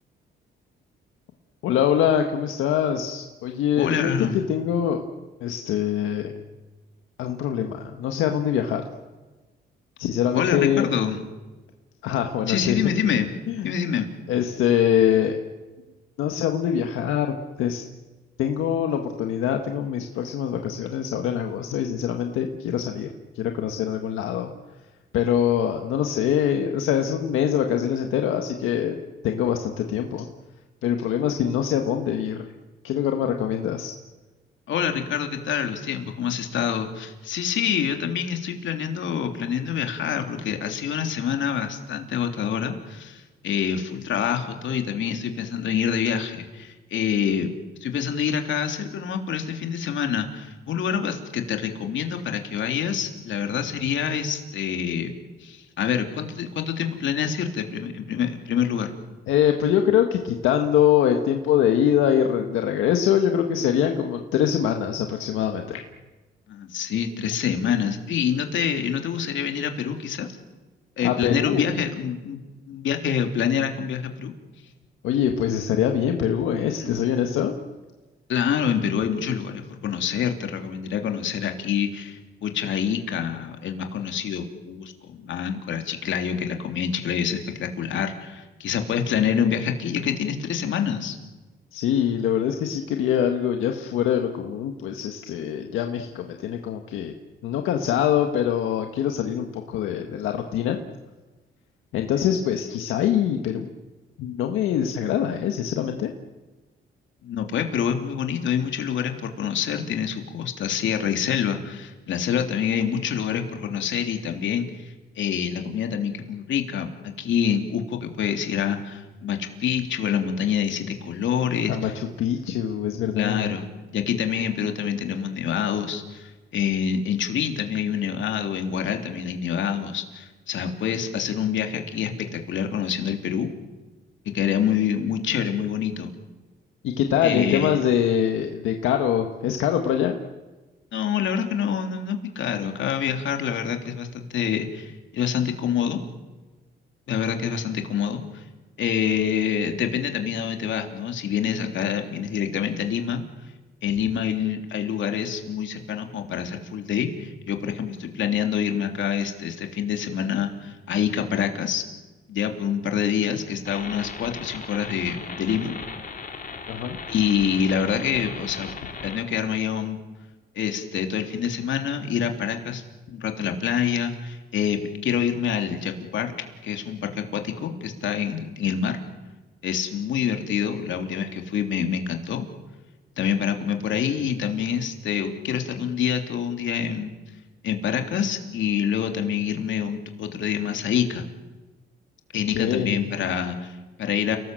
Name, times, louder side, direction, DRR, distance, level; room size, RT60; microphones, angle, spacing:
voice 1, 1.6-4.1 4.5-5.0 5.4-6.3 7.2-8.8 10.0-10.9 12.0-12.8 13.5-13.7 14.3-15.4 16.2-17.8 18.4-23.1 23.3-24.5 25.1-28.9 29.2-30.3 30.8-32.5 32.8-33.9 59.3-65.8 71.0-71.9 75.0-77.5 91.7-97.1 97.4-100.8 101.9-103.7 104.2-106.1 121.7-123.5 137.0-140.2 166.7-167.0 192.5-193.3, left 9 dB, 90° left, 4 dB, 1.7 m, -24 dB
voice 2, 3.8-4.5 10.3-11.2 12.5-13.3 13.6-14.1 34.7-47.5 47.8-55.1 55.4-58.9 66.5-70.3 71.0-72.4 72.7-74.3 76.8-76.9 78.3-91.2 107.2-121.9 123.2-123.7 123.9-133.5 134.3-136.1 137.2-137.8 140.9-146.0 147.1-148.4 148.8-153.2 153.8-161.9 162.3-165.7 167.1-168.7 169.0-170.0 170.5-172.8 173.1-176.3 176.6-179.0 179.6-182.4 183.2-187.1 187.6-191.3 192.3-194.4, left 8 dB, 70° left, 4 dB, 3.2 m, -26 dB
sound 1, 163.6-169.2, left 5 dB, 45° left, 3.2 m, -37 dB
30.0 x 19.5 x 7.8 m, 1.2 s
cardioid pair, 90°, 20 cm